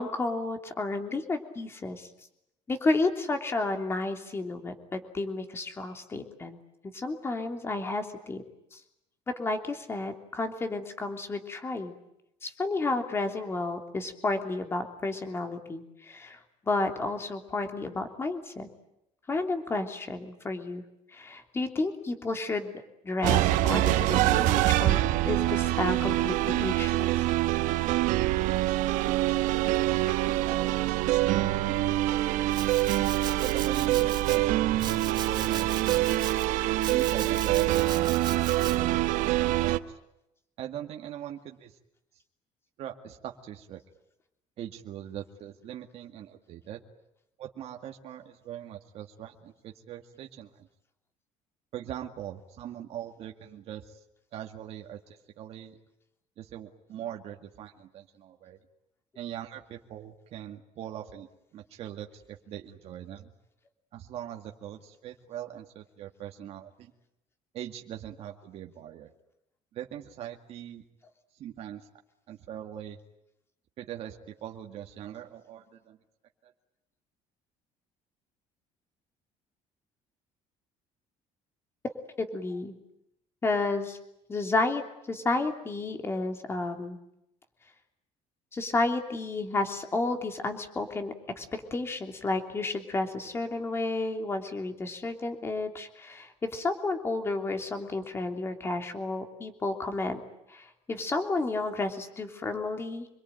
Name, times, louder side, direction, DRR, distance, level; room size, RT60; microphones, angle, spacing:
voice 1, 0.0-2.1 2.7-6.6 6.9-8.4 8.7-8.8 9.3-11.9 12.4-16.4 16.7-18.7 19.3-20.8 21.1-22.7 23.0-27.1 82.2-82.7 83.4-84.0 84.3-87.0 88.5-100.2 100.5-103.1, left 2 dB, 20° left, 5 dB, 3.1 m, -31 dB
sound 1, 23.2-39.8, right 16 dB, 85° right, 1.1 m, -25 dB
voice 2, 30.4-32.0 33.4-36.1 36.9-40.0 40.6-41.8 42.8-43.8 44.6-46.8 47.4-50.7 51.7-54.0 54.3-55.8 56.4-58.6 59.2-61.3 61.5-63.3 63.9-66.9 67.5-69.1 69.7-70.8 71.4-71.9 72.3-73.0 73.8-76.0 76.4-76.5, right 11 dB, 50° right, 2 dB, 2.1 m, -41 dB
Domestic sounds home sounds, 32.5-34.4 34.8-36.4 36.8-38.8, right 8 dB, 35° right, 4.9 m, -39 dB
27.0 x 23.0 x 9.3 m, 0.83 s
cardioid pair, 165°, 13 cm